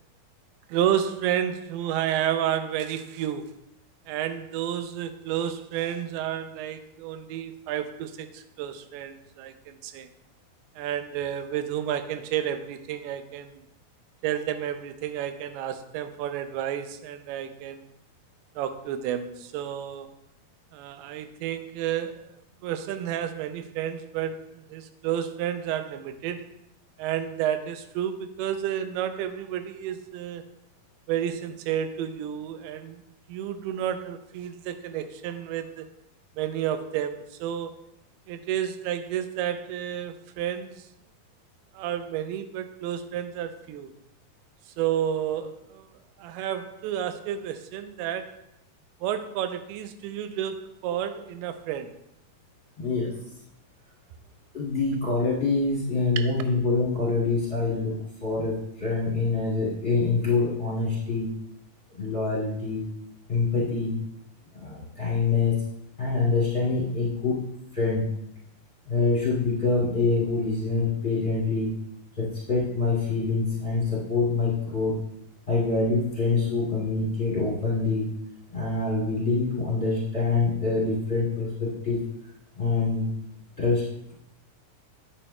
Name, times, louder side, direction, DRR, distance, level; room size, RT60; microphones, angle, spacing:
voice 1, 0.7-3.5 4.1-10.1 10.8-13.6 14.2-17.9 18.6-20.1 20.7-22.4 22.6-26.5 27.0-30.4 31.1-33.0 33.3-35.9 36.4-37.8 38.3-40.9 41.7-43.9 44.7-48.4 49.0-51.9 56.2-56.4, right 10 dB, 90° right, 10 dB, 2.6 m, -31 dB
voice 2, 52.8-53.2 54.5-61.3 61.9-62.9 63.3-64.0 64.5-65.6 66.0-67.5 67.7-68.1 68.9-71.7 72.1-75.0 75.5-78.2 78.5-82.1 82.6-83.1 83.6-83.8, left 3 dB, 20° left, -6 dB, 2.2 m, -25 dB
10.0 x 8.6 x 2.3 m, 0.80 s
omnidirectional pair, 4.4 m